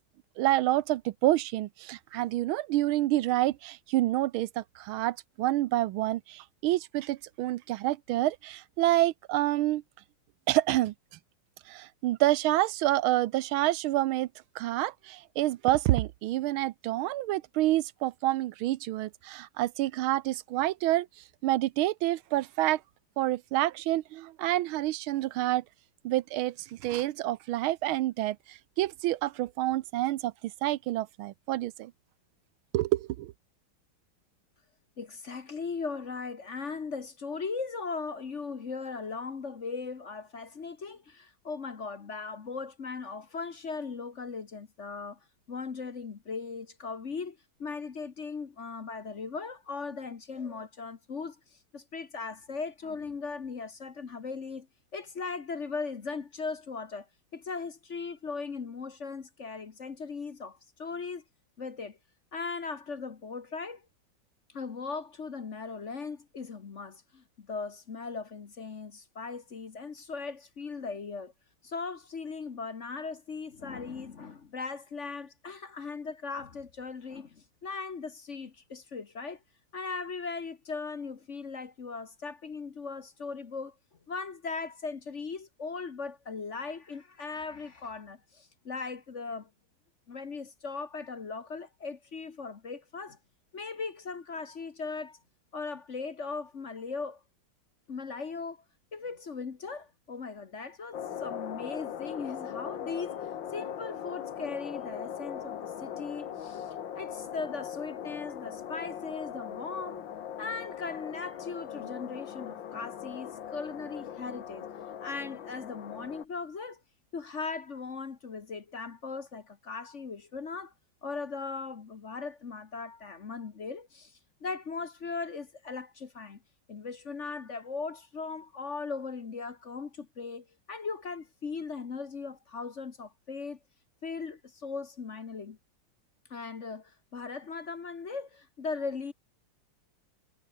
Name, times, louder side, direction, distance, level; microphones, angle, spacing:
voice 1, 0.4-9.8 10.5-10.9 11.7-14.3 14.5-21.1 21.4-22.8 23.2-25.6 26.0-31.9 32.7-33.3, right 15 dB, 80° right, 1.5 m, -28 dB
voice 2, 35.0-45.2 45.5-54.7 54.9-57.1 57.3-61.2 61.6-62.0 62.3-63.8 64.5-71.3 71.6-79.4 79.7-83.7 84.1-89.5 90.1-93.2 93.5-95.2 95.5-97.2 97.9-98.6 98.9-110.0 110.4-114.7 115.0-116.8 117.1-120.7 121.0-126.4 126.7-133.6 134.0-135.6 136.3-139.1, left 4 dB, 40° left, 1.4 m, -38 dB
sound 1, 100.9-116.2, left 9 dB, 65° left, 2.0 m, -40 dB
omnidirectional pair, 2.3 m